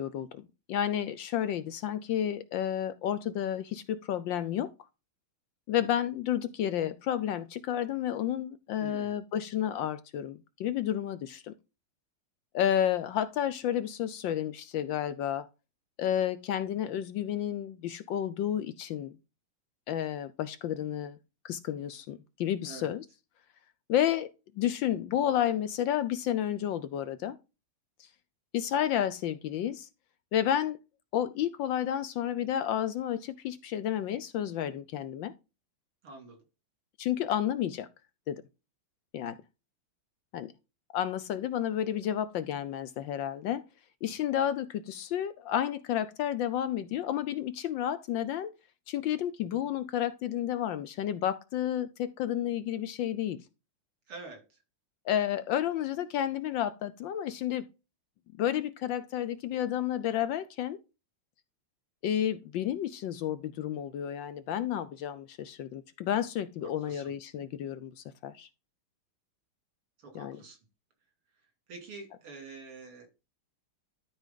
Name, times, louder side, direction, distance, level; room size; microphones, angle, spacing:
voice 1, 0.0-4.7 5.7-11.5 12.5-15.5 16.0-19.1 19.9-21.2 21.4-23.0 23.9-24.3 24.6-27.4 28.0-28.1 28.5-29.9 30.3-30.8 31.1-35.3 37.0-37.9 38.3-38.4 39.1-39.4 40.3-40.5 40.9-43.6 44.0-48.5 48.9-53.4 55.0-57.7 58.4-60.8 62.0-68.5 70.1-70.4, left 10 dB, 70° left, 1.2 m, -31 dB
voice 2, 8.7-9.2 22.6-22.9 36.0-36.4 54.1-54.6 66.6-67.1 70.0-70.6 71.7-73.1, right 3 dB, 75° right, 3.5 m, -47 dB
12.5 x 4.4 x 3.7 m
omnidirectional pair, 2.4 m